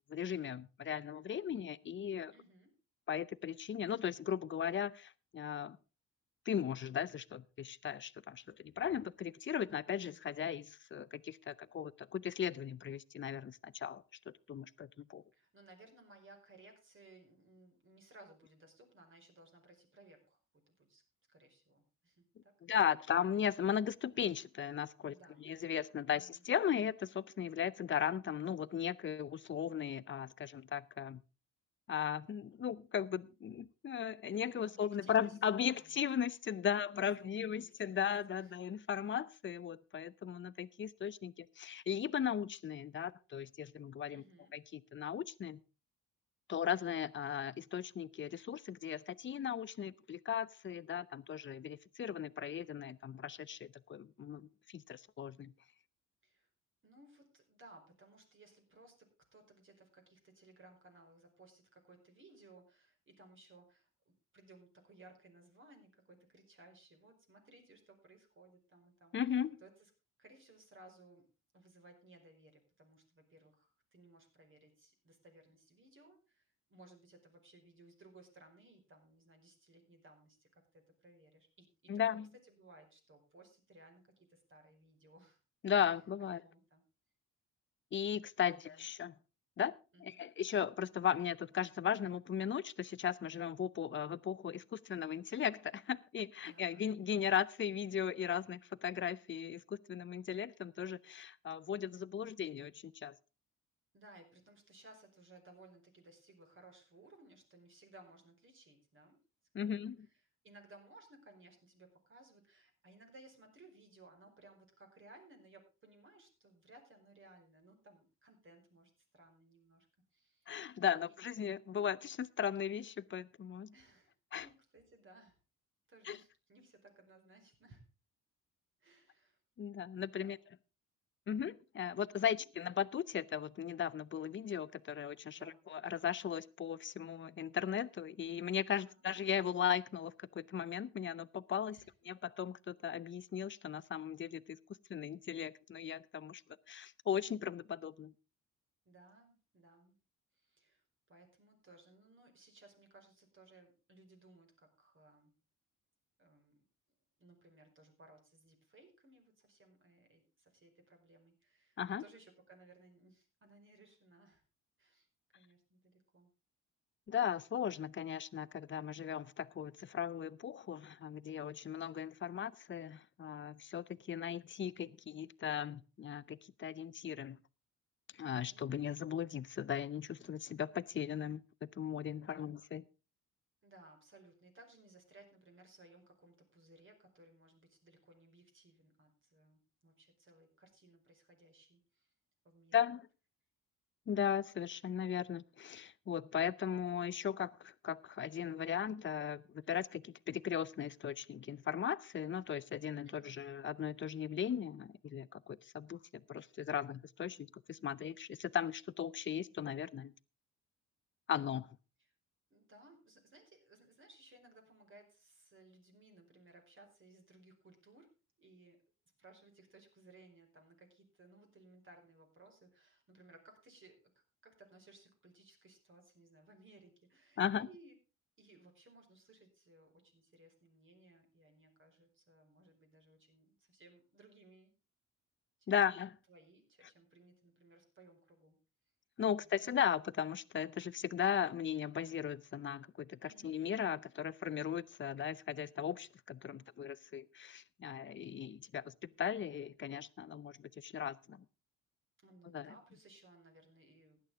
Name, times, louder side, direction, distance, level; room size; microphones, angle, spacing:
voice 1, 0.1-2.3 3.1-5.8 6.5-14.0 14.5-15.2 22.6-25.1 25.4-31.2 31.9-44.2 44.5-45.6 46.5-55.5 69.1-69.6 81.9-82.3 85.6-86.4 87.9-89.1 89.6-89.7 90.0-103.1 109.5-110.0 120.5-123.7 124.3-124.5 126.1-126.2 129.6-130.4 131.3-135.4 135.7-141.8 142.1-144.6 144.9-146.4 146.7-148.1 161.8-162.0 167.1-177.4 178.2-182.8 192.7-193.1 194.1-210.1 211.3-211.7 227.4-227.7 235.7-236.2 239.2-251.4 252.5-252.7, left 9 dB, 40° left, 0.6 m, -37 dB
voice 2, 2.3-2.7 15.3-20.4 20.7-21.0 21.3-22.5 25.0-25.5 26.1-26.4 34.7-36.0 36.6-38.5 44.1-44.5 56.2-56.5 56.8-69.1 69.6-69.9 70.2-71.3 71.5-85.4 86.4-86.8 88.5-88.9 89.9-90.2 96.4-96.9 103.9-109.2 109.6-119.9 120.1-120.6 120.9-121.1 123.7-125.4 125.9-127.8 128.8-129.4 130.1-130.4 132.2-132.4 135.4-135.6 138.7-139.0 141.7-141.9 148.8-150.0 150.3-150.8 151.1-155.3 156.2-156.5 157.2-164.4 164.8-165.1 165.3-166.3 178.5-178.8 183.6-192.1 192.4-192.8 203.0-203.4 212.0-212.1 212.5-218.1 218.4-218.8 219.2-224.0 224.4-228.0 228.4-234.7 235.6-235.9 236.3-238.6 239.3-239.6 243.2-243.5 252.2-254.2, right 2 dB, 40° right, 4.9 m, -61 dB
15.5 x 11.0 x 3.6 m
cardioid pair, 90°, 30 cm